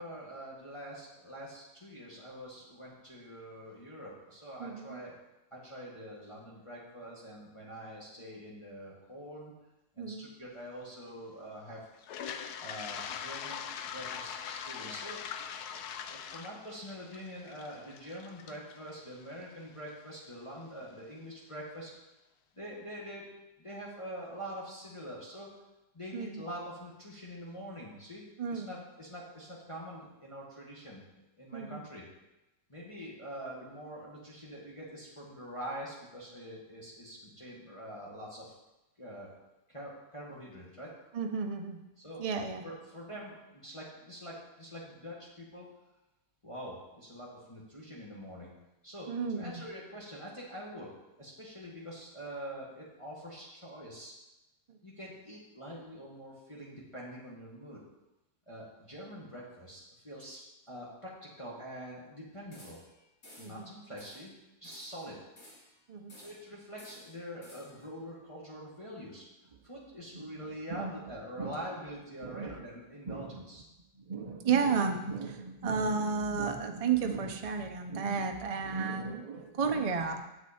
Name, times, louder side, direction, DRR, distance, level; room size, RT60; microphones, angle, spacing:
voice 1, 0.0-5.1 5.5-9.5 9.9-11.8 12.1-15.4 15.7-21.9 22.6-23.3 23.6-25.5 25.9-28.2 28.5-31.0 31.4-32.0 32.7-38.5 39.0-39.3 39.7-40.9 42.0-42.3 42.6-45.7 46.4-48.5 48.8-50.9 51.2-54.1 54.8-57.8 58.5-62.8 63.4-64.3 64.6-65.2 66.2-69.2 69.6-73.6, equal, 20° left, -5 dB, 1.6 m, -45 dB
voice 2, 4.6-5.0 10.0-10.3 26.1-26.5 28.4-28.7 31.5-31.9 41.1-41.8 42.2-42.6 49.1-49.6 54.7-54.8 63.4-63.7 65.9-66.2 70.1-70.3 70.7-70.9 71.4-71.6 72.2-72.6 73.1-73.4 74.0-80.2, right 5 dB, 55° right, 4 dB, 0.4 m, -33 dB
Toilet flush, 12.0-19.9, left 8 dB, 90° left, 1.2 m, -42 dB
sound 1, 62.5-63.0 63.2-63.6 64.0-64.3 64.6-65.7 66.1-66.5 66.8-67.9, left 1 dB, 60° left, 2.7 m, -55 dB
9.4 x 7.3 x 4.3 m, 0.95 s
omnidirectional pair, 1.6 m